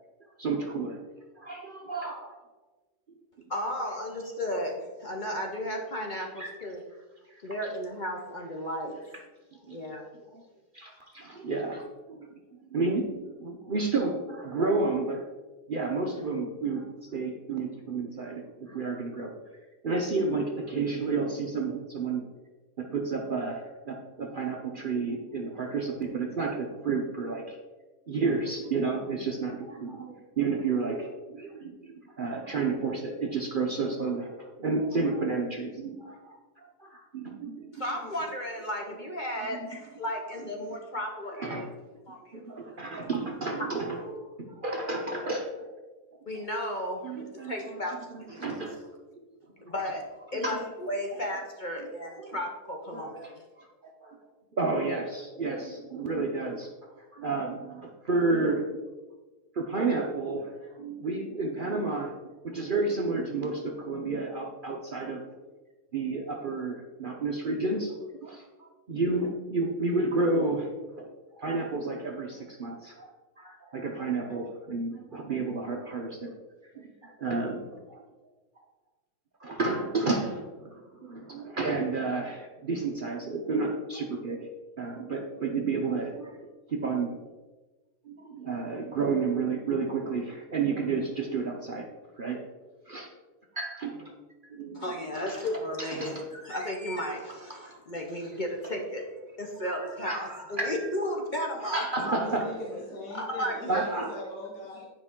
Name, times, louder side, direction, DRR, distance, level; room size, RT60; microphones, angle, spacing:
voice 1, 0.4-1.0 1.4-2.4 6.1-6.6 7.3-7.6 9.5-10.0 10.3-10.5 10.7-12.4 12.7-15.2 15.7-16.9 17.1-19.3 19.8-22.2 22.8-27.6 28.1-37.8 38.9-39.0 39.5-39.7 41.3-41.7 42.3-45.7 46.3-46.5 47.0-47.8 48.1-48.8 49.6-49.7 50.4-50.7 51.8-52.4 52.9-53.7 54.0-54.2 54.5-56.7 57.1-58.6 59.5-62.2 62.4-65.2 65.9-70.7 71.0-73.1 73.4-76.3 76.7-78.0 79.4-84.5 84.8-87.1 88.0-91.9 92.2-92.4 92.9-93.1 93.5-94.1 94.4-94.8 95.3-95.5 95.8-96.3 97.5-97.8 99.9-100.9 101.6-102.6 103.7-104.1, right 3 dB, 50° right, 1 dB, 0.6 m, -31 dB
voice 2, 3.5-6.8 7.4-9.0 9.6-10.0 37.7-41.7 42.1-42.4 43.6-43.7 46.3-47.1 47.5-48.6 49.6-50.0 50.3-53.3 94.7-99.1 99.4-102.2 103.1-103.8, equal, 45° left, 1 dB, 0.7 m, -34 dB
voice 3, 102.0-104.9, left 1 dB, 75° left, -3 dB, 1.9 m, -39 dB
9.9 x 5.1 x 3.6 m, 1.2 s
omnidirectional pair, 1.7 m